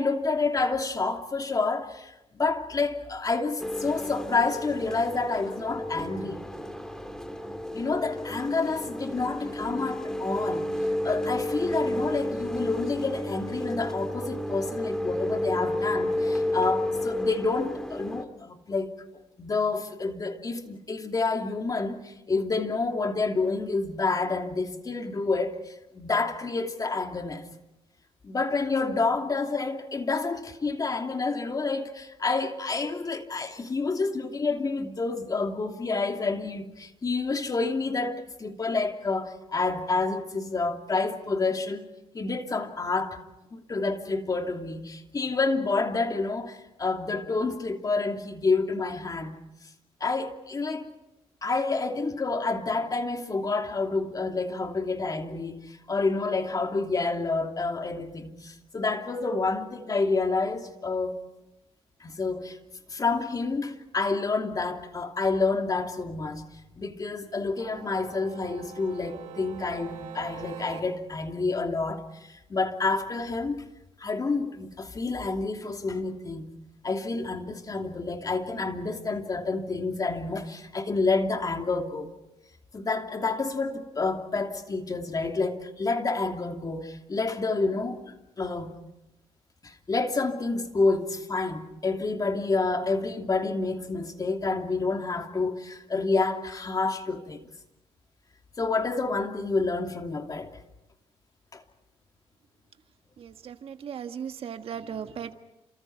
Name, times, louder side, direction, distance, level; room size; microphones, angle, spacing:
voice 1, 0.0-6.4 7.7-10.7 11.0-18.9 19.4-27.5 28.2-41.9 42.1-43.2 43.5-49.4 50.0-50.9 51.4-61.2 62.0-62.6 62.9-66.4 66.8-73.6 74.0-76.5 76.8-82.1 82.7-88.8 89.6-97.4 98.6-100.6 101.5-101.6, left 3 dB, 35° left, 2.8 m, -29 dB
sound 1, 3.6-18.2, left 1 dB, 5° left, 2.8 m, -31 dB
sound 2, 67.6-70.8, right 10 dB, 90° right, 2.4 m, -44 dB
voice 2, 103.2-105.3, right 8 dB, 65° right, 1.6 m, -37 dB
30.0 x 28.0 x 4.7 m
cardioid pair, 80°, 10 cm